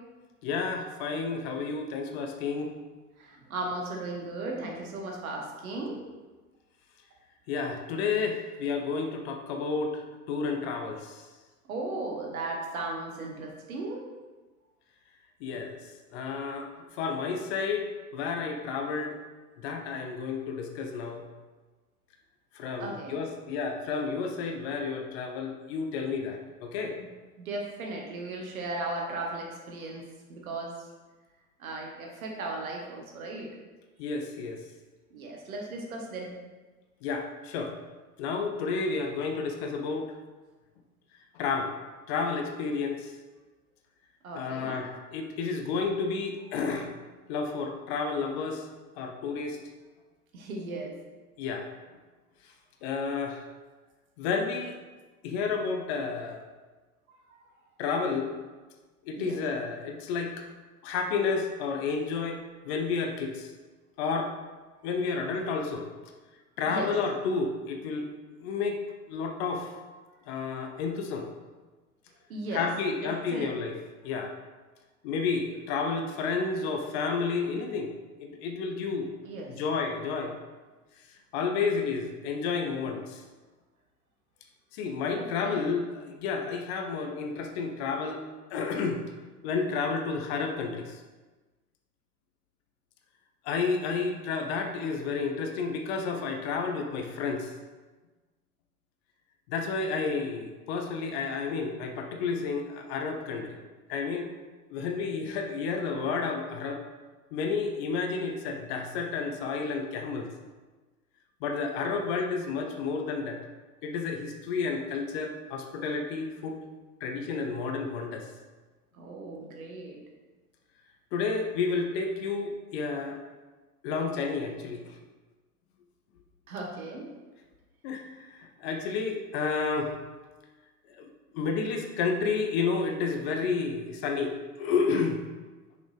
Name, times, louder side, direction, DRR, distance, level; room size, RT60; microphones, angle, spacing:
voice 1, 0.4-2.7 7.5-10.0 10.3-11.3 15.4-16.7 17.0-19.2 19.6-21.3 22.5-27.0 34.0-34.6 37.0-37.8 38.2-40.1 41.3-41.7 42.1-43.1 44.3-46.9 47.3-48.7 49.0-49.6 50.7-50.8 51.4-51.7 52.8-53.4 54.2-54.8 55.2-56.5 57.8-58.3 59.1-60.4 60.8-63.5 64.0-64.3 64.8-65.9 66.6-68.1 68.4-68.8 69.1-69.7 70.3-71.3 72.5-74.3 75.0-77.9 78.2-79.1 79.5-80.3 81.3-83.2 84.7-88.2 88.5-89.0 89.4-91.0 93.4-97.5 99.5-103.6 103.9-104.3 104.7-106.8 107.3-110.3 111.4-113.4 113.8-116.6 117.0-118.3 121.1-123.2 123.8-125.0 127.8-129.9 131.0-131.1 131.3-135.2, left 4 dB, 45° left, 4 dB, 0.9 m, -31 dB
voice 2, 3.2-6.0 11.6-14.1 22.8-23.1 27.0-27.1 27.4-30.0 30.3-30.8 31.6-33.5 35.1-36.3 44.2-44.8 50.3-51.0 57.3-57.4 59.2-59.4 66.7-66.9 72.3-72.7 73.0-73.5 79.2-79.6 85.1-85.7 118.9-120.0 126.5-127.1, right 2 dB, 65° right, 0 dB, 1.6 m, -36 dB
6.2 x 4.9 x 3.5 m, 1.3 s
figure-of-eight pair, 90°, 45 cm